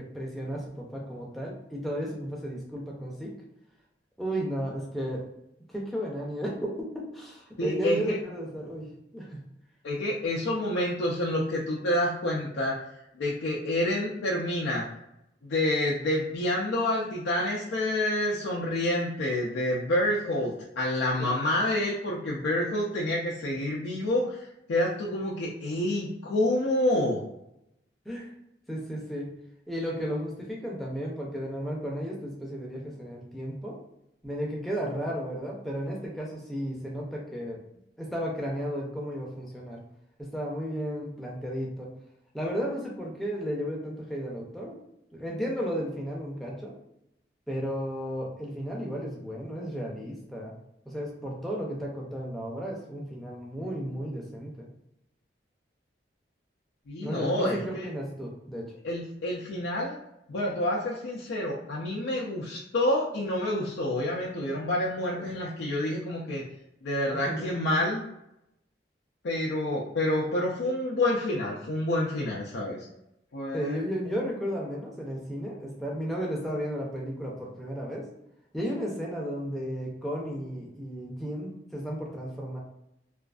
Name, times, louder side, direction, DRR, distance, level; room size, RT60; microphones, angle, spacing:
voice 1, 0.0-3.3 4.2-5.2 5.7-6.9 7.1-9.4 21.2-21.3 28.1-28.3 28.7-29.4 29.7-33.8 34.2-37.6 38.0-39.8 40.2-41.9 42.3-44.8 45.1-46.7 47.5-50.5 50.9-54.7 57.0-58.7 65.2-65.3 67.1-67.5 73.5-78.1 78.5-82.6, equal, ahead, -3 dB, 0.5 m, -34 dB
voice 2, 7.6-8.2 9.8-12.8 13.2-14.8 15.4-27.2 56.9-57.9 58.8-60.0 60.3-66.4 66.8-68.0 69.2-72.9 73.3-73.8, left 1 dB, 90° left, -4 dB, 0.4 m, -28 dB
2.4 x 2.4 x 2.3 m, 0.84 s
head